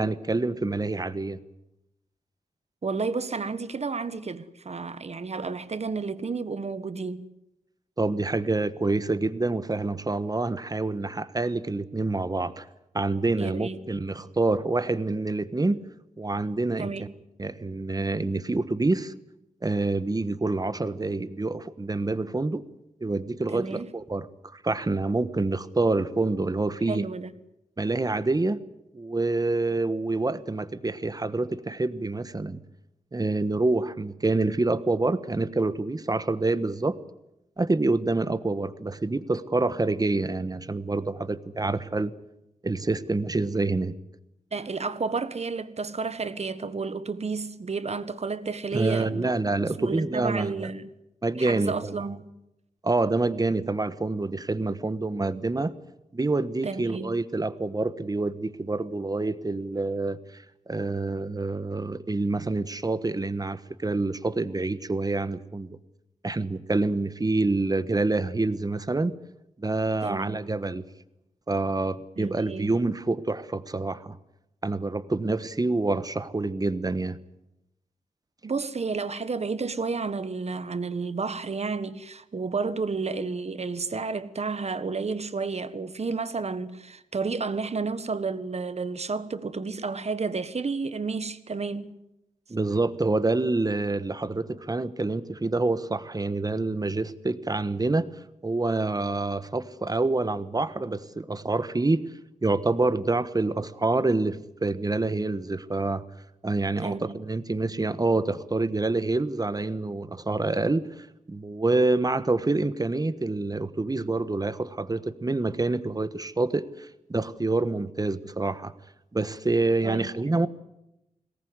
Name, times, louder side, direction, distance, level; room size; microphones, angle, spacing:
voice 1, 0.0-1.4 8.0-12.7 12.9-15.8 16.2-17.1 17.4-19.1 19.6-22.6 23.0-27.1 27.8-28.6 28.9-32.6 33.1-37.0 37.6-42.1 42.6-43.9 48.7-50.7 51.2-51.9 52.8-55.7 56.1-65.8 66.2-69.1 69.6-70.8 71.5-74.2 74.6-77.2 92.5-98.1 98.4-102.0 102.4-106.0 106.4-118.7 119.1-120.5, right 2 dB, 30° right, 1.3 m, -27 dB
voice 2, 2.8-7.3 13.4-13.8 16.8-17.1 23.5-23.9 26.9-27.3 44.5-49.3 49.6-51.0 51.4-52.3 56.6-57.2 70.0-70.5 72.2-72.8 78.4-91.9 106.8-107.2 119.8-120.5, right 4 dB, 50° right, 1.4 m, -31 dB
22.5 x 18.5 x 9.7 m
wide cardioid pair, 95°, 14 cm